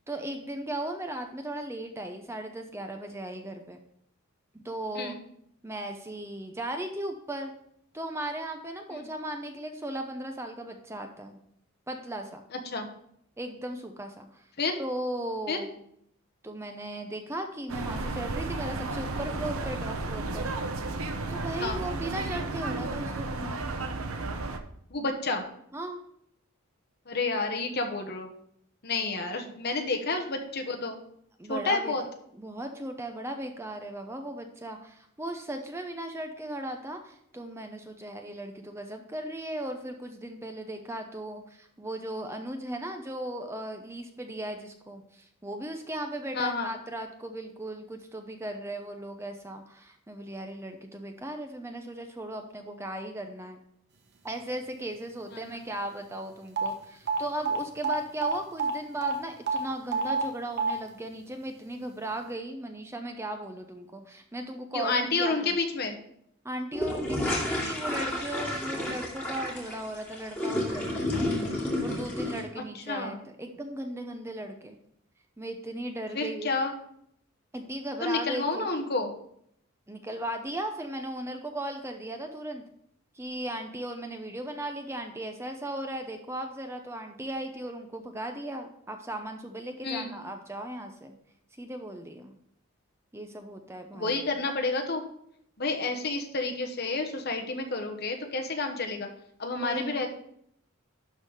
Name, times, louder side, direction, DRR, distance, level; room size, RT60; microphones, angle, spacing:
voice 1, 0.1-3.8 4.6-5.2 5.6-7.5 7.9-11.4 11.9-12.4 13.4-14.5 14.8-15.8 16.4-20.5 21.3-23.6 25.7-26.0 31.4-31.9 32.4-53.6 54.2-65.5 66.4-71.2 71.8-74.8 75.4-76.5 77.5-78.7 79.9-82.6 83.1-91.1 91.6-92.3 93.1-94.2 99.6-100.0, right 1 dB, 10° right, 5 dB, 0.7 m, -37 dB
voice 2, 12.5-12.9 14.6-14.8 15.5-15.6 21.6-21.8 24.9-25.4 27.1-28.3 28.8-31.0 31.5-32.0 46.3-46.7 55.3-55.6 64.7-66.0 72.6-73.2 76.1-76.7 78.0-79.1 89.8-90.1 93.9-95.0 95.6-99.1 99.4-100.2, left 3 dB, 50° left, 3 dB, 1.2 m, -30 dB
sound 1, 17.7-24.6, right 2 dB, 80° right, 0.9 m, -33 dB
teclas e interferencia celular, 56.6-56.7 57.1-57.2 57.5-58.0 58.2-58.3 58.6-58.7 59.0-59.1 59.5-59.6 59.9-60.2 60.6-60.7, right 5 dB, 50° right, 1.2 m, -26 dB
sound 2, 66.7-72.4, left 1 dB, 10° left, 2.6 m, -31 dB
12.0 x 4.1 x 4.8 m, 0.70 s
head